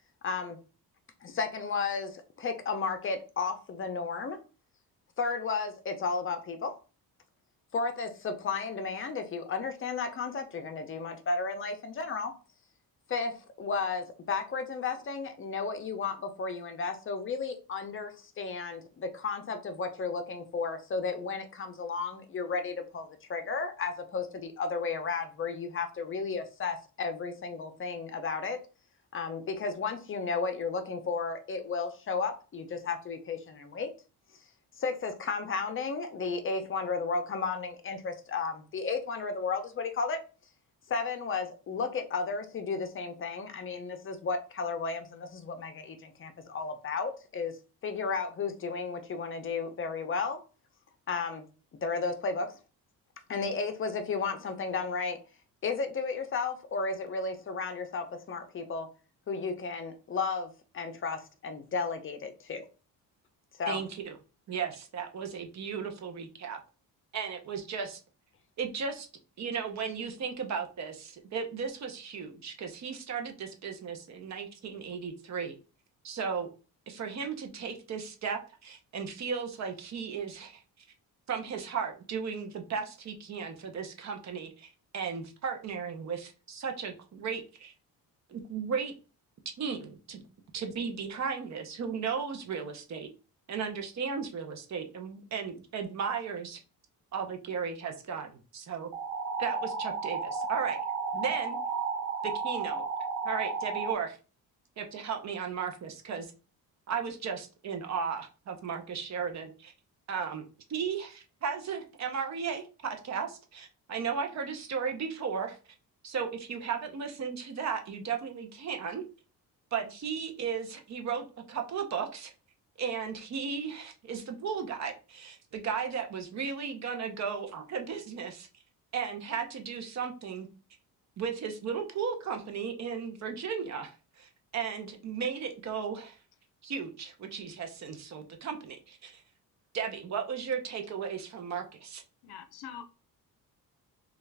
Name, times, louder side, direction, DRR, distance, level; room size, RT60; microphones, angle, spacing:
voice 1, 0.2-0.6 1.2-4.4 5.2-6.7 7.7-12.3 13.1-28.6 29.1-33.9 34.8-40.2 40.9-47.5 47.8-50.4 51.1-51.4 51.8-52.6 53.3-55.2 55.6-58.9 59.3-62.7 63.6-63.8, left 4 dB, 35° left, 7 dB, 0.5 m, -33 dB
voice 2, 63.7-64.2 64.5-66.6 67.1-68.0 68.6-69.1 69.4-75.6 76.0-76.5 76.9-80.6 81.3-87.7 88.3-88.9 89.6-90.2 90.5-93.1 93.5-96.6 97.1-98.9 99.4-100.8 101.1-101.6 102.2-102.9 103.2-104.2 104.8-106.3 106.9-109.7 110.1-110.4 110.7-115.6 116.0-119.0 119.7-122.3 122.8-128.5 128.9-130.5 131.2-136.2 136.6-139.2 139.7-142.0, right 6 dB, 45° right, 5 dB, 0.7 m, -35 dB
sound 1, 98.9-103.9, right 4 dB, 75° right, 0.8 m, -33 dB
voice 3, 142.2-142.8, left 9 dB, 85° left, 9 dB, 0.6 m, -44 dB
3.2 x 2.4 x 3.2 m, 0.34 s
cardioid pair, 120°, 37 cm